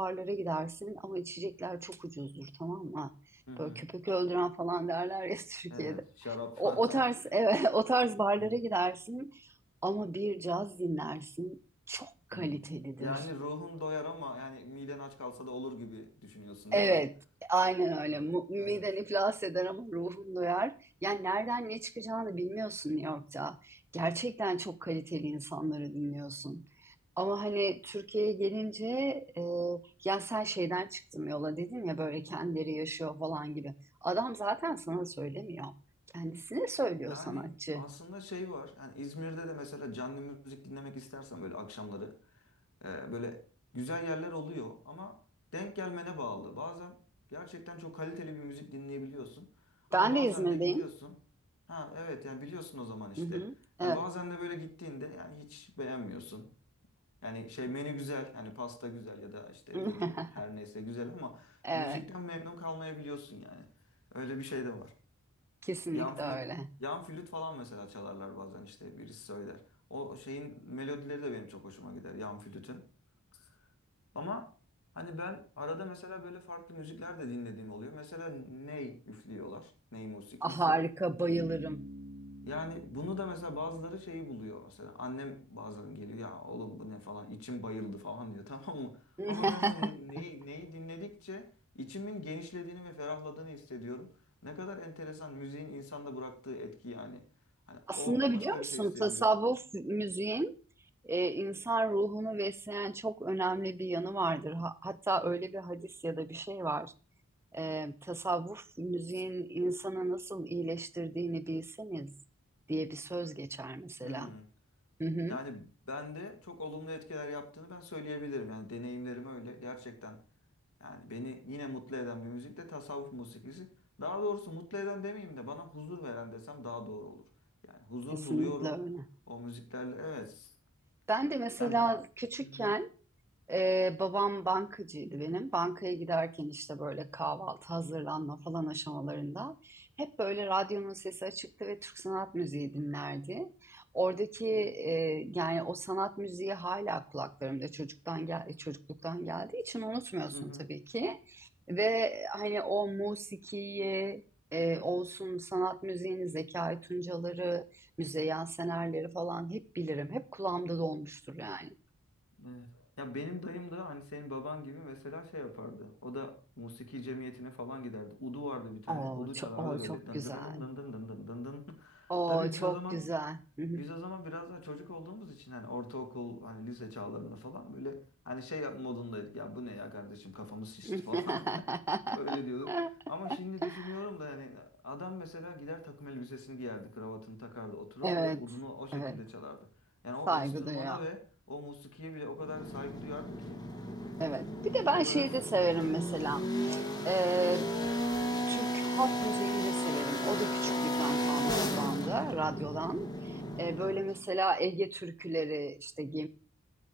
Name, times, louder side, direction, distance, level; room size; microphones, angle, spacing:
voice 1, 0.0-3.1 3.6-6.0 6.6-9.5 9.8-11.6 11.9-13.2 16.7-17.1 17.4-20.7 21.0-33.7 34.0-35.7 36.1-37.8 49.9-50.9 53.2-53.5 53.8-54.1 59.7-60.3 61.6-62.0 65.6-66.7 80.4-81.8 89.2-89.9 97.9-100.5 101.0-106.9 107.5-112.1 112.7-114.3 115.0-115.4 128.3-129.0 131.1-132.9 133.5-154.2 154.5-161.7 168.9-170.7 172.1-173.9 180.8-182.4 182.7-182.9 183.6-184.0 188.0-188.4 188.9-189.2 190.3-191.0 194.2-197.7 198.5-206.3, right 2 dB, 10° right, 0.4 m, -33 dB
voice 2, 3.5-3.8 5.7-7.0 8.4-8.5 12.3-12.6 13.0-17.0 18.6-18.9 37.1-37.5 37.7-42.1 42.8-43.4 43.7-45.2 45.5-46.9 47.3-49.5 49.9-51.2 51.7-53.4 53.8-56.5 57.2-63.7 64.1-64.9 65.9-66.4 66.8-69.6 69.9-72.8 74.1-74.5 74.9-80.7 82.4-88.9 89.2-91.5 91.7-94.1 94.4-97.2 97.7-99.3 114.0-114.5 115.3-120.2 120.8-123.7 124.0-127.2 127.6-128.7 129.3-130.5 131.6-131.9 132.4-132.7 144.6-144.8 150.3-150.6 162.4-173.0 173.8-178.0 178.3-181.4 182.1-182.7 183.1-189.7 190.0-191.2 191.5-193.6 194.9-195.3 195.7-196.0 203.8-204.0, left 2 dB, 75° left, 2.0 m, -41 dB
Bass guitar, 81.3-85.0, equal, 75° right, 3.0 m, -48 dB
sound 1, 192.4-204.2, equal, 20° left, 1.4 m, -34 dB
9.3 x 8.8 x 4.8 m
head